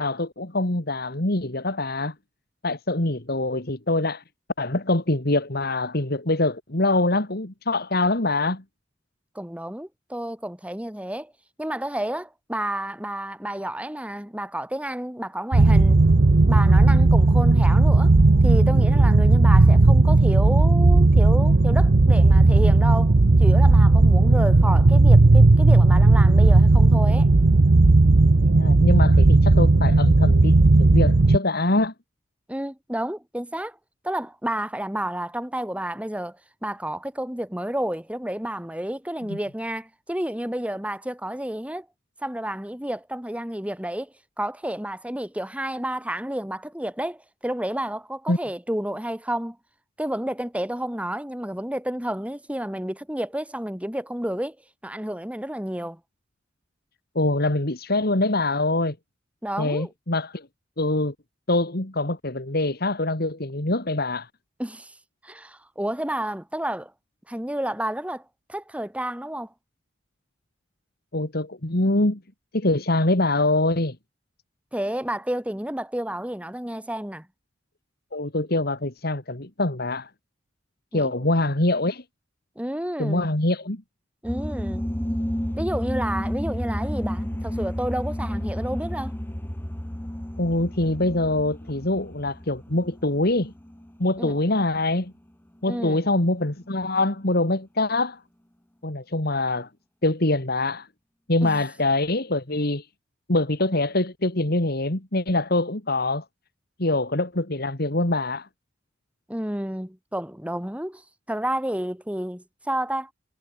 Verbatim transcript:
nào tôi cũng không dám nghỉ việc các bà. Tại sợ nghỉ rồi thì tôi lại phải mất công tìm việc, mà tìm việc bây giờ cũng lâu lắm, cũng chọi cao lắm bà. Cũng đúng, tôi cũng thấy như thế. Nhưng mà tôi thấy á, bà bà bà giỏi mà, bà có tiếng Anh, bà có ngoại hình, bà nói năng cũng khôn khéo nữa, thì tôi nghĩ rằng là người như bà sẽ không có thiếu thiếu thiếu đức để mà thể hiện đâu. Chủ yếu là bà có muốn rời khỏi cái việc cái cái việc mà bà đang làm bây giờ hay không thôi ấy. Nhưng mà thế thì chắc tôi phải âm thầm đi kiếm việc trước đã. Ừ, đúng, chính xác. Tức là bà phải đảm bảo là trong tay của bà bây giờ bà có cái công việc mới rồi thì lúc đấy bà mới quyết định nghỉ việc nha. Chứ ví dụ như bây giờ bà chưa có gì hết, xong rồi bà nghỉ việc, trong thời gian nghỉ việc đấy có thể bà sẽ bị kiểu hai ba tháng liền bà thất nghiệp đấy. Thì lúc đấy bà có có, có Ừ. thể trụ nổi hay không? Cái vấn đề kinh tế tôi không nói, nhưng mà cái vấn đề tinh thần ấy, khi mà mình bị thất nghiệp ấy, xong mình kiếm việc không được ấy, nó ảnh hưởng đến mình rất là nhiều. Ồ, là mình bị stress luôn đấy bà ơi. Đúng. Thế mà kiểu, ừ, tôi cũng có một cái vấn đề khác là tôi đang tiêu tiền như nước đây bà ạ. Ủa thế bà tức là hình như là bà rất là thích thời trang đúng không? Ồ, tôi cũng thích thời trang đấy bà ơi. Thế bà tiêu tiền như nước, bà tiêu vào cái gì nói tôi nghe xem nè. Ồ, tôi tiêu vào thời trang và cả mỹ phẩm bà ạ. Kiểu mua hàng hiệu ấy, kiểu mua Ừm, hàng hiệu ấy. ừm. Ví dụ như là ví dụ như là cái gì bà? Thật sự là tôi đâu có xài hàng hiệu, tôi đâu biết đâu. Ồ, thì bây giờ thí dụ là kiểu mua cái túi, mua Ừm, túi này, mua túi ừm. xong rồi mua phấn son, mua đồ make up. Ôi, nói chung là tiêu tiền bà ạ. Nhưng mà đấy, bởi vì bởi vì tôi thấy là tôi tiêu tiền như thế nên là tôi cũng có kiểu có động lực để làm việc luôn bà ạ. Ừm, cũng đúng. Thật ra thì thì sao ta?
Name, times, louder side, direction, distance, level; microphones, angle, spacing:
voice 1, 0.0-2.1 2.6-4.2 4.6-8.6 28.4-31.9 39.3-39.4 48.3-48.4 57.1-59.0 59.6-60.5 60.8-61.1 61.5-64.3 71.1-72.2 72.5-74.0 78.1-80.1 80.9-82.0 83.0-83.8 90.4-93.5 94.0-95.1 95.6-98.2 98.8-99.7 100.0-100.9 101.3-102.9 103.3-106.2 106.8-108.5, left 2 dB, 55° left, 2.6 m, -24 dB
voice 2, 9.3-11.3 11.6-16.1 16.5-18.1 18.4-23.1 23.4-27.3 32.5-33.8 34.0-41.9 42.2-49.6 50.0-54.6 54.8-56.0 59.4-59.9 64.6-64.9 65.2-66.9 67.3-69.5 74.7-77.3 80.9-81.1 82.6-83.3 84.2-84.8 85.6-89.2 94.2-94.4 95.7-96.0 101.4-101.6 109.3-113.1, right 1 dB, 5° right, 2.9 m, -30 dB
sound 1, 15.5-31.4, right 2 dB, 60° right, 0.8 m, -15 dB
sound 2, 84.2-94.2, equal, 10° left, 1.5 m, -31 dB
head